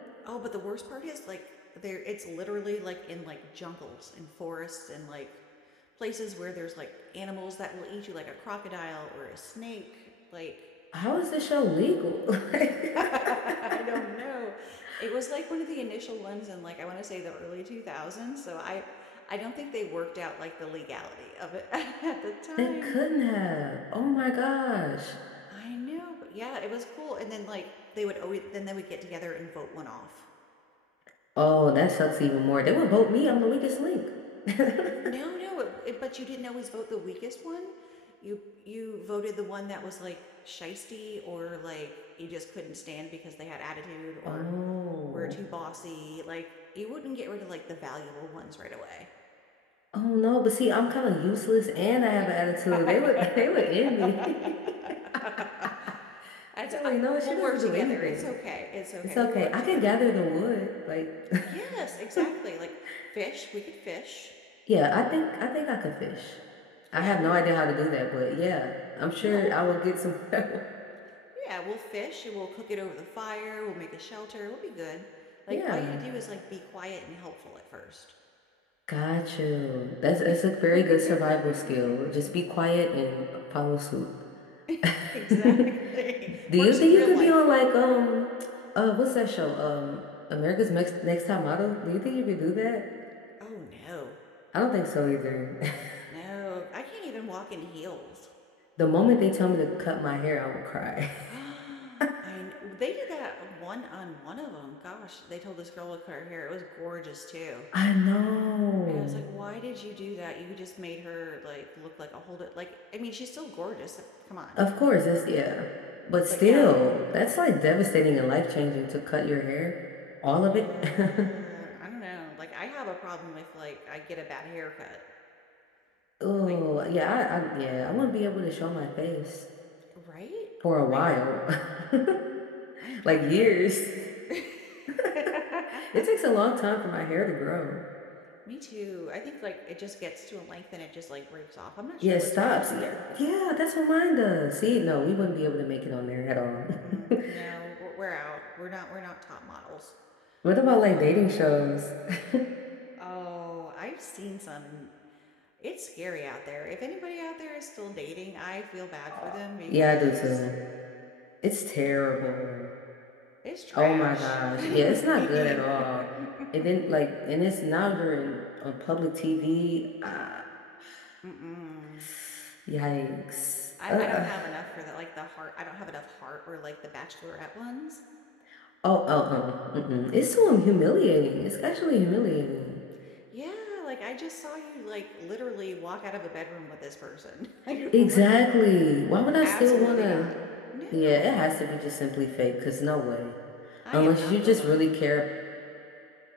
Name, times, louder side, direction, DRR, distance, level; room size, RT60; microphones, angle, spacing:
voice 1, 0.2-1.4 1.7-5.3 5.7-10.6 12.5-12.7 13.0-23.1 25.5-30.3 35.1-40.2 40.4-44.6 45.1-49.1 52.2-52.3 52.6-54.9 55.2-56.2 56.5-60.0 61.4-64.3 66.9-67.4 69.2-69.6 71.4-78.0 80.3-80.4 80.7-82.3 84.7-84.8 85.1-87.3 93.4-94.2 96.1-98.3 101.2-107.7 108.9-114.6 116.3-116.8 120.5-125.0 126.5-126.7 130.0-130.5 130.9-131.2 132.8-133.6 134.3-136.1 138.5-143.0 146.6-149.9 150.2-150.4 150.9-151.2 153.0-155.3 155.6-160.4 163.4-166.7 171.2-172.1 173.8-178.0 182.1-182.5 183.0-188.5 189.4-190.3 190.7-191.5 193.8-194.9, left 4 dB, 25° left, 4 dB, 0.7 m, -39 dB
voice 2, 10.9-12.7 14.9-15.1 22.6-25.2 31.4-34.0 34.5-34.9 44.2-45.3 49.9-54.1 56.2-56.4 56.7-58.2 59.2-61.6 62.2-62.3 62.9-63.1 64.7-66.4 66.9-70.6 75.5-76.0 78.9-83.2 83.5-84.1 84.8-84.9 85.3-85.6 86.5-88.3 88.8-90.0 90.3-92.8 94.5-96.1 98.8-101.4 102.0-102.1 107.7-109.2 114.6-115.7 116.1-119.8 120.2-121.3 126.2-129.4 130.6-132.2 132.8-133.8 134.9-135.2 136.1-137.8 142.0-146.8 147.1-147.5 150.4-151.8 152.1-152.5 159.1-159.4 159.7-160.5 161.4-162.7 163.7-166.1 166.5-170.5 170.8-171.0 172.0-174.3 178.8-182.8 187.9-190.3 190.9-193.3 193.9-195.2, left 5 dB, 55° left, 5 dB, 1.0 m, -25 dB
25.0 x 10.5 x 2.4 m, 2.9 s
hypercardioid pair, 100°, 0 cm